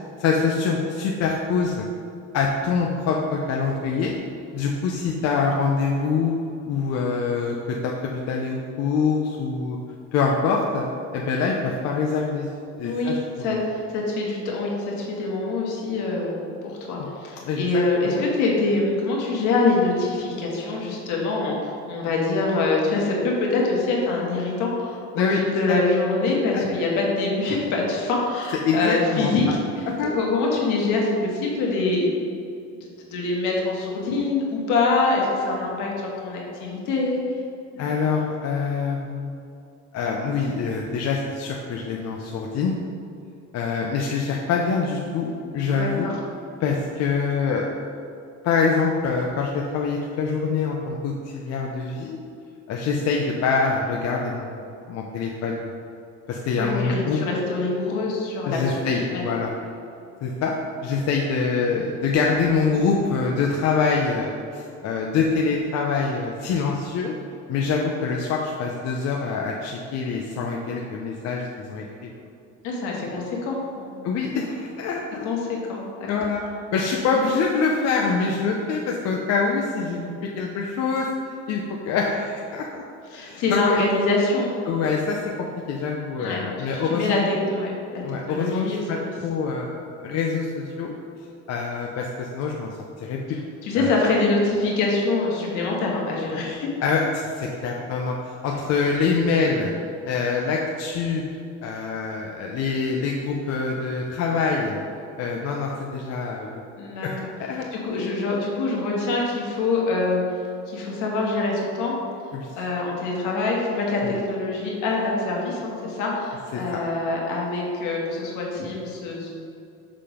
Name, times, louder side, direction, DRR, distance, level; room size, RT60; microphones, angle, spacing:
voice 1, 0.2-1.8 2.3-4.1 4.5-6.3 6.7-9.8 10.1-10.8 11.1-12.5 12.8-13.6 17.4-17.8 18.1-18.2 25.2-25.4 25.7-25.8 26.5-26.6 28.6-29.3 29.9-30.3 37.8-39.4 39.9-42.8 43.5-46.1 46.6-47.7 48.4-52.2 52.7-55.7 56.3-57.2 58.5-59.5 60.2-60.5 60.8-67.1 67.5-72.1 74.0-75.3 76.1-76.4 76.7-81.1 81.5-82.8 83.2-83.8 84.6-87.3 88.0-90.9 91.5-93.2 93.8-93.9 96.8-99.7 100.0-101.2 101.6-104.8 105.2-106.5 107.0-107.7 112.3-112.5 114.0-114.2 116.5-116.8, left 5 dB, 60° left, 0 dB, 0.7 m, -25 dB
voice 2, 13.4-16.4 16.6-29.4 29.8-29.9 30.1-32.2 32.8-37.2 37.8-38.1 45.7-46.2 56.5-58.8 59.1-59.2 72.6-73.9 75.2-76.1 83.1-84.5 86.2-86.4 86.7-88.0 88.3-89.1 93.6-96.7 106.8-107.1 107.7-110.2 110.7-111.9 112.6-119.3, left 3 dB, 80° left, -2 dB, 1.6 m, -25 dB
6.8 x 3.8 x 5.0 m, 2.6 s
cardioid pair, 120°, 30 cm